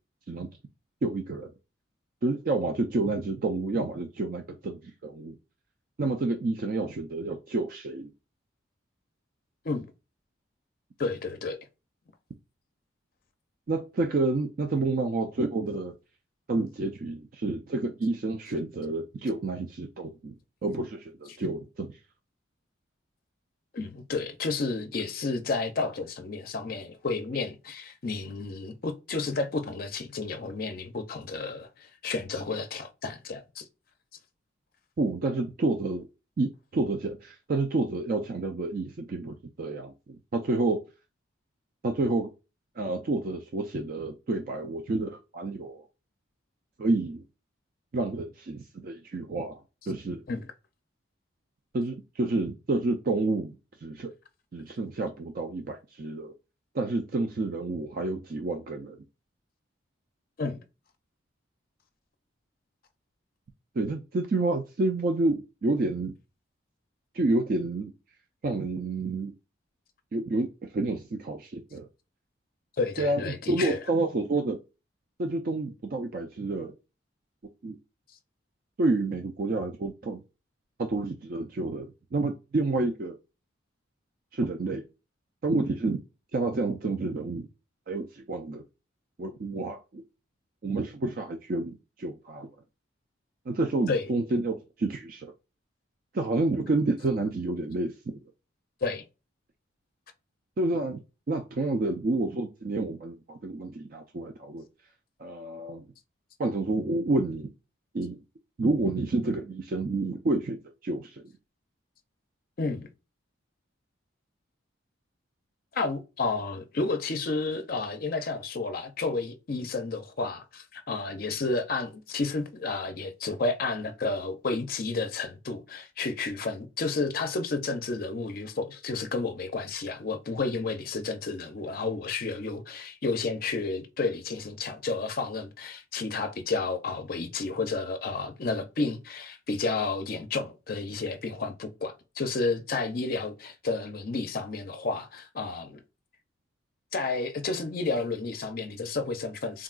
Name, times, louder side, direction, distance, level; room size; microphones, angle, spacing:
voice 1, 1.0-1.5 2.2-5.4 6.0-8.1 13.7-15.9 16.5-20.4 20.6-21.9 35.0-36.1 36.4-40.8 41.8-42.3 42.8-45.9 46.8-47.2 47.9-49.6 49.9-50.2 51.7-53.6 53.8-54.1 54.5-56.3 56.7-59.0 63.8-66.1 67.1-67.9 68.4-69.3 70.1-70.5 70.7-71.9 73.0-74.6 75.2-76.7 77.6-77.8 78.8-80.2 80.8-83.2 84.3-84.8 85.4-86.0 86.3-87.5 87.9-88.6 89.2-90.0 90.6-92.5 93.5-95.3 96.1-98.2 100.6-101.0 101.3-104.6 105.2-105.9 106.4-107.5 107.9-108.2 108.6-110.6 110.8-111.3, right 2 dB, 45° right, 0.4 m, -29 dB
voice 2, 11.0-11.6 23.7-33.6 50.3-50.5 60.4-60.6 72.8-73.8 93.9-94.1 98.8-99.0 112.6-112.9 115.7-145.8 146.9-149.6, left 3 dB, 45° left, 0.5 m, -31 dB
3.6 x 2.2 x 2.3 m
head